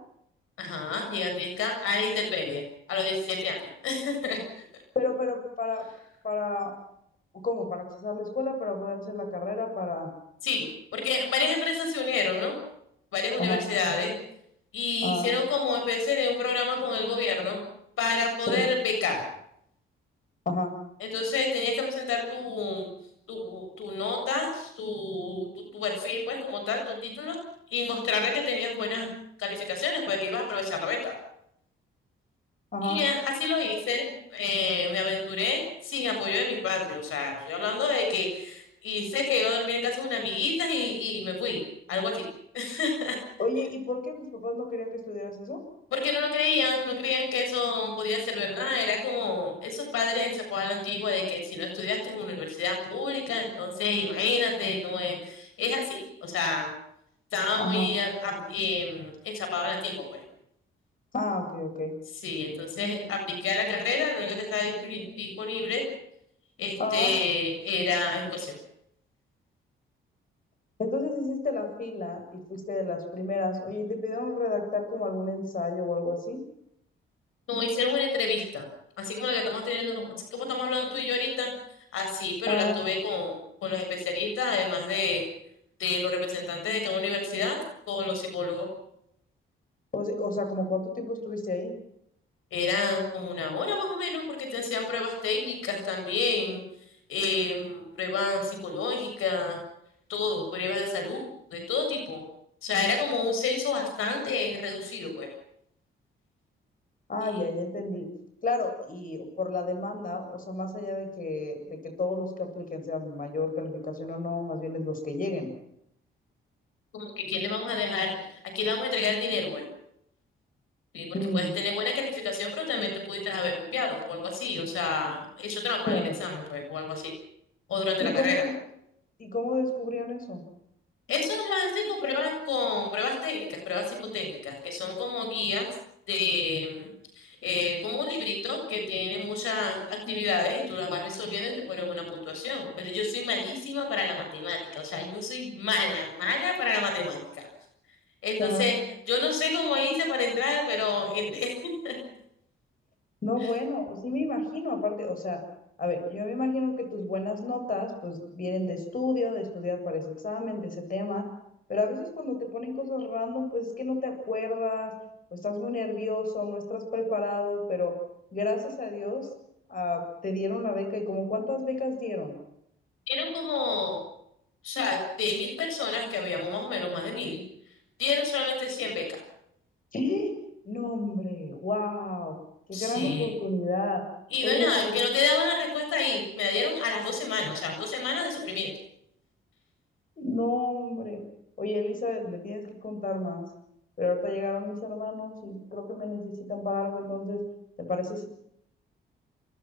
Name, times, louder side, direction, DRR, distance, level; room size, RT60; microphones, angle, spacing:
voice 1, 0.6-2.6 2.9-4.6 10.4-12.6 13.1-14.2 14.7-17.6 18.0-19.3 21.0-22.9 23.3-27.4 27.7-31.1 32.8-41.6 41.9-42.3 42.5-43.2 45.9-56.7 57.3-60.2 62.1-65.9 66.6-68.6 77.5-78.7 79.0-81.5 81.9-85.2 85.8-88.7 92.5-96.6 97.1-99.6 100.1-102.2 102.6-105.3 107.2-107.4 116.9-119.7 120.9-127.2 127.7-128.4 131.1-135.7 136.1-147.5 148.2-148.8 149.1-152.0 153.4-153.5 173.1-174.0 174.6-177.4 178.0-179.2 182.7-183.3 184.3-188.7, left 4 dB, 85° left, 4 dB, 7.3 m, -29 dB
voice 2, 4.9-5.8 6.2-6.7 7.4-10.1 13.4-13.6 15.0-15.3 18.5-18.6 20.5-20.7 32.7-33.0 43.4-45.6 57.6-57.9 61.1-61.9 66.8-67.1 70.8-76.4 82.5-82.8 89.9-91.7 107.1-108.1 108.4-115.5 121.1-121.5 125.9-126.1 128.0-128.5 129.2-130.4 148.4-148.7 153.2-155.4 155.8-161.2 161.7-164.9 165.3-167.9 168.3-169.3 169.7-172.3 179.9-180.3 180.6-182.3 182.7-184.0 184.4-185.0 190.2-191.2 191.6-193.4 194.0-197.4 197.8-198.3, left 2 dB, 40° left, 6 dB, 8.0 m, -31 dB
27.0 x 25.0 x 6.2 m, 0.75 s
cardioid pair, 90°, 21 cm